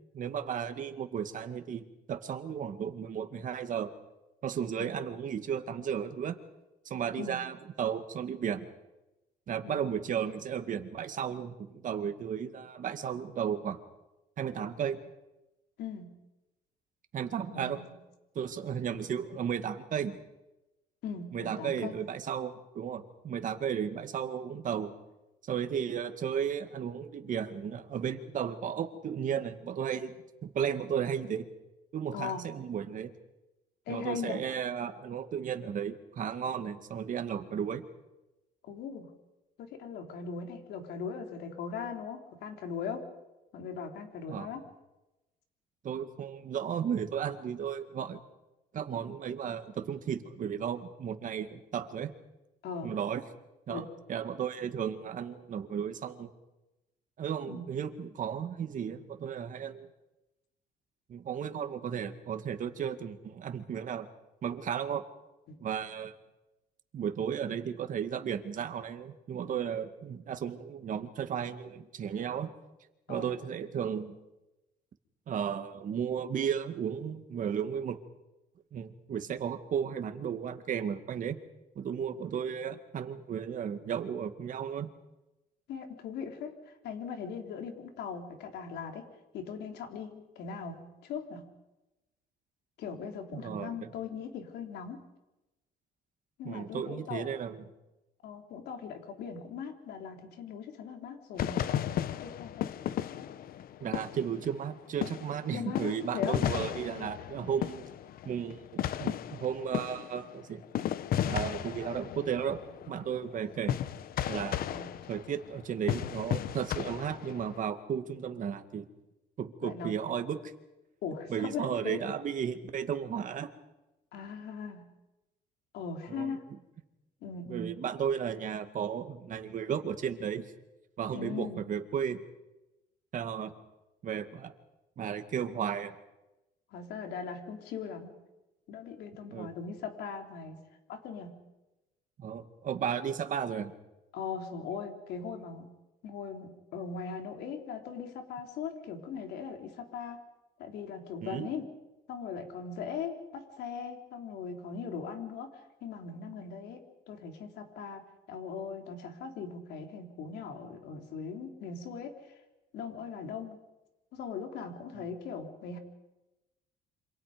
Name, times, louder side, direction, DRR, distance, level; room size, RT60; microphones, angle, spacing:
voice 1, 0.1-3.9 4.4-6.4 6.9-8.7 9.5-13.8 14.4-15.0 17.1-17.8 18.4-20.2 21.3-24.9 25.5-30.2 30.4-31.5 31.9-33.1 33.9-37.8 44.3-44.5 45.8-48.2 48.7-52.1 52.8-53.2 53.7-56.3 57.2-59.9 61.1-64.1 64.4-65.1 65.6-66.2 66.9-72.5 73.1-74.2 75.3-78.0 78.7-81.4 81.8-84.9 93.3-93.9 96.4-97.6 103.8-107.9 108.3-110.6 111.2-113.8 114.3-114.6 115.1-118.9 119.4-120.5 121.3-123.5 126.1-126.6 127.5-130.4 131.0-132.2 133.1-133.5 134.0-134.5 135.0-136.0 139.3-139.5 142.2-143.7 151.2-151.5 165.0-165.1, right 8 dB, 50° right, 8 dB, 2.2 m, -34 dB
voice 2, 9.6-9.9 15.8-16.1 17.5-17.9 21.0-21.9 32.1-32.5 33.9-34.4 38.6-39.1 39.6-43.0 43.5-44.6 52.6-52.9 53.7-53.9 57.5-57.6 65.5-65.6 73.1-73.3 85.7-89.0 89.3-91.5 92.8-95.0 96.4-97.3 98.2-101.6 102.2-102.7 103.2-103.3 105.5-106.4 106.9-107.0 114.7-114.9 119.6-120.0 121.0-122.0 124.1-124.8 125.7-126.4 127.2-127.7 131.1-131.6 136.7-138.1 138.7-140.6 140.9-141.4 144.1-145.7 146.0-150.2 150.6-151.7 152.1-156.8 157.1-162.3 162.7-163.6 164.1-165.8, left 6 dB, 80° left, 4 dB, 3.9 m, -39 dB
sound 1, 101.4-104.7 105.0-117.6, left 11 dB, 60° left, 1.0 m, -34 dB
27.5 x 26.5 x 5.3 m, 1.0 s
cardioid pair, 110°, 17 cm